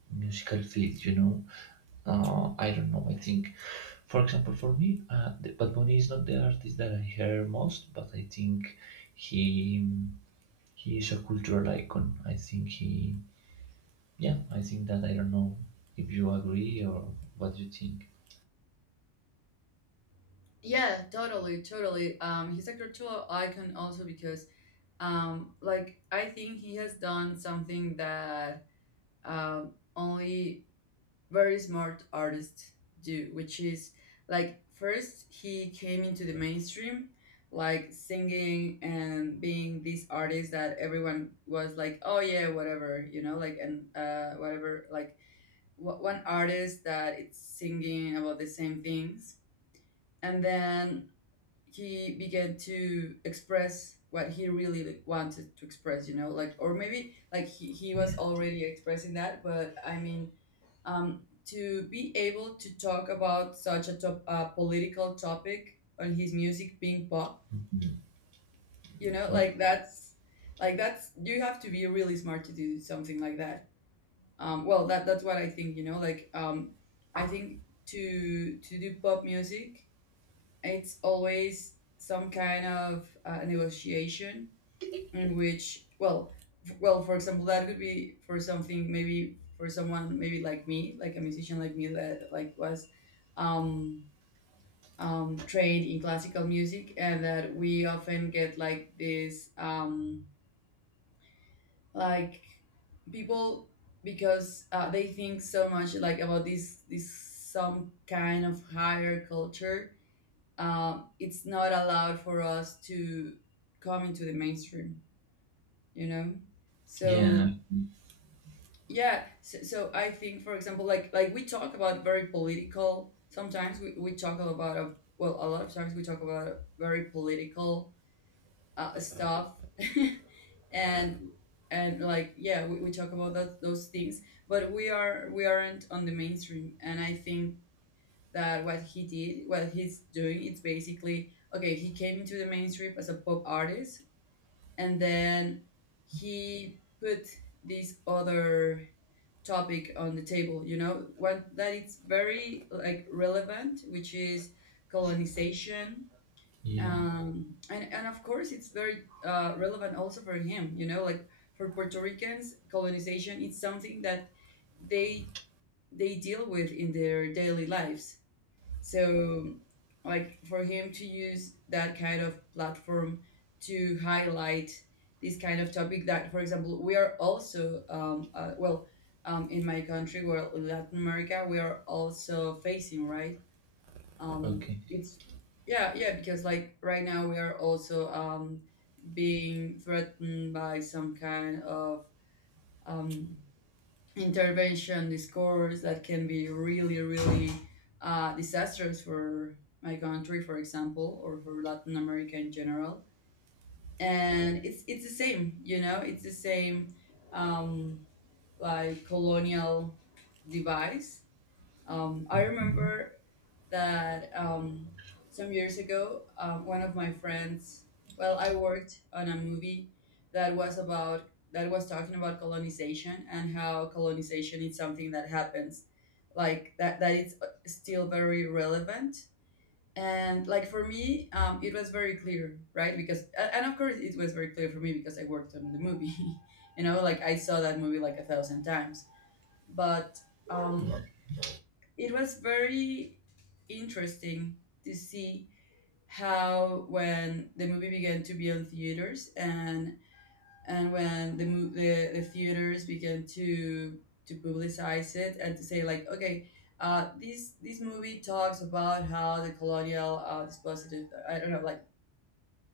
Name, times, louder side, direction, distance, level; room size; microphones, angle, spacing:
voice 1, 0.0-1.8 2.1-10.2 10.8-13.3 14.2-15.7 16.0-18.0 57.9-58.2 67.5-68.0 68.9-69.4 77.1-77.3 84.8-85.1 95.4-95.5 117.0-117.8 118.4-118.5 128.9-129.3 130.9-131.1 146.1-146.3 156.6-157.0 184.3-184.8 212.3-212.9 215.0-215.1 218.4-218.5 240.5-241.6, right 6 dB, 90° right, 0.9 m, -31 dB
voice 2, 20.6-24.4 25.0-25.9 26.1-28.6 29.2-30.6 31.3-32.7 33.0-34.5 34.8-37.1 37.5-45.1 45.8-47.2 47.6-49.2 50.2-51.1 51.7-60.3 60.8-61.2 61.5-65.6 66.0-67.4 69.0-69.9 70.6-73.6 74.4-76.7 77.1-77.5 77.9-79.7 80.6-81.7 82.1-84.5 85.1-86.3 86.6-89.3 89.6-92.8 93.4-94.1 95.0-100.3 101.9-102.5 103.1-103.6 104.0-109.9 110.6-113.4 113.8-115.0 115.9-116.4 116.9-117.4 118.9-124.9 125.2-127.8 128.8-131.3 131.7-137.5 138.3-141.2 141.5-144.0 144.8-145.6 146.1-146.7 147.0-147.4 147.6-148.9 149.4-154.5 154.9-156.1 156.8-161.2 161.6-164.2 164.8-165.2 165.9-168.1 168.9-169.5 170.0-173.2 173.6-174.8 175.2-178.8 179.2-183.3 184.2-184.6 184.9-185.1 185.7-188.6 189.0-192.0 192.9-193.4 194.2-197.7 198.0-199.6 199.8-203.0 204.0-206.9 207.3-208.0 208.6-211.2 211.8-213.1 213.7-214.9 215.3-217.8 218.2-219.8 220.3-221.2 221.5-225.8 226.3-229.2 230.0-239.3 239.7-240.2 240.5-240.8 242.0-243.1 243.7-244.5 244.8-245.4 246.1-254.0 254.3-256.4 256.8-261.9, left 3 dB, 60° left, 0.7 m, -33 dB
2.3 x 2.0 x 3.2 m
omnidirectional pair, 1.2 m